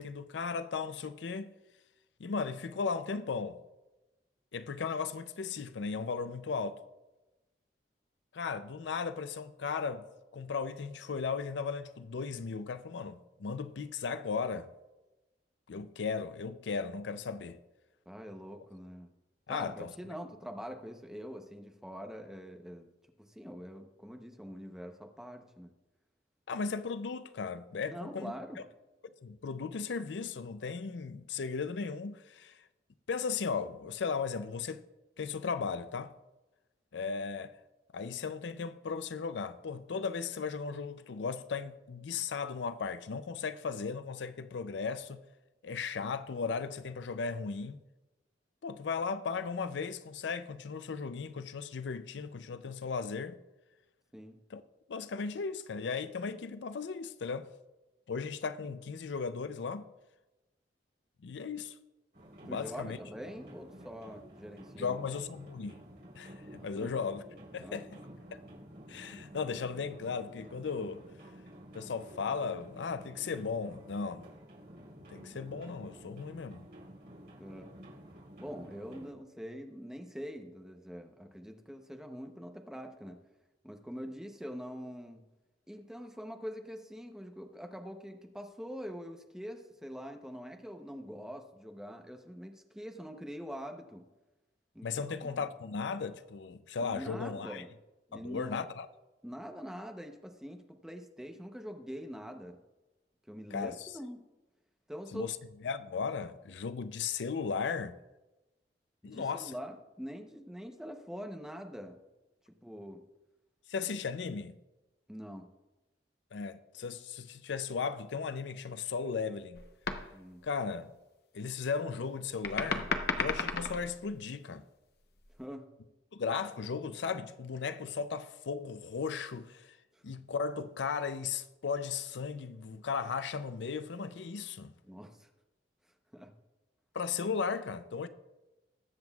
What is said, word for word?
do cara, tal, não sei o quê. E, mano, ele ficou lá um tempão. É porque é um negócio muito específico, né? E é um valor muito alto. Cara, do nada apareceu um cara comprar o item, a gente foi olhar, o item tava valendo tipo dois mil. O cara falou, mano, manda o Pix agora. Eu quero, eu quero, não quero saber. Ah, é louco, né? Ah, Ah, então. pra ti não, tu trabalha com isso. Eu, assim, de fora, é, é, tipo, sim, eu, eu- como eu disse, é um universo à parte, né? Ah, mas é produto, cara. É Não, como qualquer claro. outra coisa. Produto e serviço, não tem segredo nenhum. Pensa assim, ó, sei lá, um exemplo, você tem seu trabalho, tá? Aí você não tem tempo pra você jogar. Pô, toda vez que você vai jogar um jogo que tu gosta, tu tá enguiçado numa parte. Não consegue fazer, não consegue ter progresso. É chato, o horário que você tem pra jogar é ruim. Pô, tu vai lá, paga uma vez, consegue, continua o seu joguinho, continua se divertindo, continua tendo seu lazer. Sim. Então, basicamente é isso, cara. E aí tem uma equipe pra fazer isso, tá ligado? Hoje a gente tá com quinze jogadores lá e é isso. Tu joga Basicamente, também ou tu só gerencia? jogo, mas eu sou ruim. Mas eu jogo. Ah, Não, deixando bem claro, porque quando o pessoal fala, ah, tem que ser bom. Não, tem que ser bom não, eu sou ruim mesmo. ah. Bom, eu não sei, nem sei dizer. Acredito que eu seja ruim por não ter prática, né? Mas como eu disse, eu não. Então, isso foi uma coisa que assim, como eu digo, acabou que, que passou, eu, eu esqueço, sei lá. Então, não é que eu não gosto de jogar, eu simplesmente esqueço, eu não criei o hábito. Mas você Então, não tem contato com nada, tipo, sei lá, jogo nada. online, E computador, na- nada, nada. nada, nada. E tipo assim, tipo, PlayStation, nunca joguei nada que eu me Cara, lembro. se Não. Então, eu se sou você ver agora, jogo de celular, de nossa, celular, nem de, nem de telefone, nada. Tipo, você assiste anime? não. É, se se você tivesse o hábito, tem um anime que chama Solo Leveling. Hum. Cara, eles fizeram um jogo de celular, eu achei que meu celular ia explodir, cara. O gráfico, o jogo, sabe? Tipo, o boneco solta fogo roxo e corta o cara e explode sangue, o cara racha no meio. Eu falei, mano, que isso? Nossa. Pra celular, cara. Então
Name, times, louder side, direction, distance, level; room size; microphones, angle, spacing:
voice 1, 0.0-1.5 2.2-3.6 4.5-6.8 8.3-10.0 10.3-14.7 15.7-17.6 19.5-19.9 26.5-28.3 29.2-32.6 33.1-34.8 35.2-36.1 36.9-37.5 37.9-45.2 45.6-47.8 48.6-53.4 54.5-54.6 54.9-57.5 58.1-59.9 61.2-61.8 62.4-63.0 64.8-65.8 66.2-67.2 67.5-68.0 68.3-68.4 68.9-71.0 71.7-74.2 75.1-76.6 94.8-97.6 98.1-98.9 103.5-103.9 105.1-105.4 105.6-108.0 109.0-109.5 113.7-114.6 116.3-119.6 120.4-120.9 121.3-122.9 123.2-124.6 126.1-129.8 130.0-134.7 136.9-138.1, left 5 dB, 80° left, 0.5 m, -36 dB
voice 2, 18.1-19.1 19.5-22.9 23.2-25.7 27.9-28.6 54.1-54.4 62.4-65.0 66.8-66.9 67.6-67.8 77.4-77.7 78.4-83.2 83.6-85.2 85.7-94.1 94.7-95.0 95.3-95.5 96.8-97.7 98.1-98.6 99.2-102.6 103.3-104.2 104.9-105.2 109.0-112.0 112.6-113.0 115.1-115.5 120.1-120.4 125.4-125.7 134.8-135.3 136.1-136.3, equal, 5° right, 0.8 m, -44 dB
sound 1, 62.1-79.1, equal, 65° right, 3.6 m, -51 dB
sound 2, 119.5-120.1 122.4-124.0 125.2-125.3, left 4 dB, 60° left, 0.8 m, -34 dB
20.5 x 7.8 x 2.3 m
head